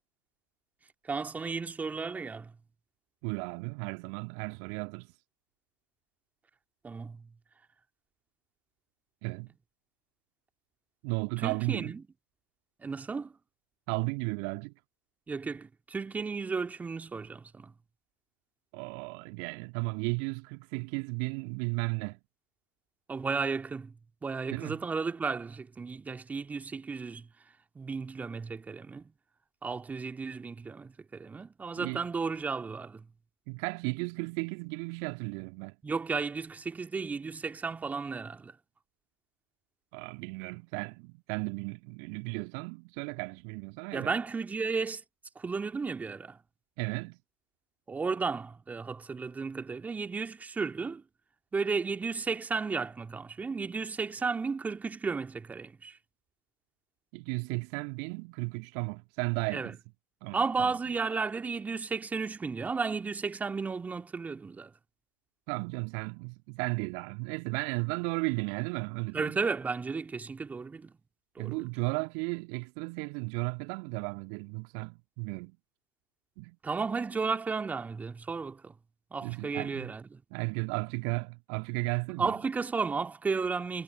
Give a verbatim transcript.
Kaan sana yeni sorularla geldim. Buyur abi. Her zaman her soruya hazırız. Tamam. Evet. Ne oldu? Kaldın gibi. Türkiye'nin e, nasıl? Kaldın gibi birazcık. Yok yok. Türkiye'nin yüz ölçümünü soracağım sana. Oo, yani tamam yedi yüz kırk sekiz bin bilmem ne. Ama bayağı yakın. Bayağı Değil yakın. mi? Zaten aralık verdirecektim. Y- Ya işte yedi yüz sekiz yüz bin kilometre kare mi? altı yüz yedi yüz bin kilometre kare mi? Ama Ye- zaten doğru cevabı verdin. kaç? yedi yüz kırk sekiz gibi bir şey hatırlıyorum ben. Yok ya yedi yüz kırk sekiz değil yedi yüz seksen falan da herhalde. Aa, bilmiyorum. Sen sen de bil- biliyorsan söyle kardeşim, bilmiyorsan Ya ayrı. ben Q G I S kullanıyordum ya bir ara. Evet. Oradan e, hatırladığım kadarıyla yedi yüz küsürdü. Böyle yedi yüz seksen diye aklıma kalmış benim. yedi yüz seksen bin kırk üç kilometre kareymiş. yedi yüz seksen bin kırk üç, tamam. Sen daha Evet. yakınsın. Tamam, Ama tamam. bazı yerlerde de yedi yüz seksen üç bin diyor. Ama ben yedi yüz seksen bin olduğunu hatırlıyordum zaten. Tamam canım, sen sendeyiz abi. Neyse, ben en azından doğru bildim yani, değil mi? Öyle Evet söyleyeyim. evet bence de kesinlikle doğru bildim. E, Doğru bu bildim. coğrafyayı ekstra sevdin. Coğrafyadan mı devam edelim yoksa bilmiyorum. Tamam hadi coğrafyadan devam edelim. Sor bakalım. Afrika Her- geliyor herhalde. Herkes Afrika Afrika gelsin mi? Afrika sorma. Afrika'yı öğrenmeye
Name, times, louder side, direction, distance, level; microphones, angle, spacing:
voice 1, 1.0-2.5 6.8-7.2 11.4-12.0 12.8-13.3 15.3-17.7 23.1-23.9 24.2-27.3 27.8-29.1 29.6-33.0 35.8-38.5 43.9-45.0 45.4-46.4 47.9-51.0 51.5-56.0 59.5-59.7 60.3-64.7 69.1-70.9 71.4-71.6 76.6-78.7 79.1-80.2 82.2-83.8, right 4 dB, 15° right, 2.4 m, -33 dB
voice 2, 3.2-5.1 9.2-9.5 11.0-12.0 13.9-14.7 18.7-22.2 24.5-24.8 31.8-32.0 33.5-35.8 39.9-44.1 46.8-47.2 57.1-59.8 60.2-60.7 65.5-69.4 71.4-75.6 76.4-76.6 79.2-79.9 80.3-82.4, right 34 dB, 45° right, 1.9 m, -34 dB
figure-of-eight pair, 95°, 11 cm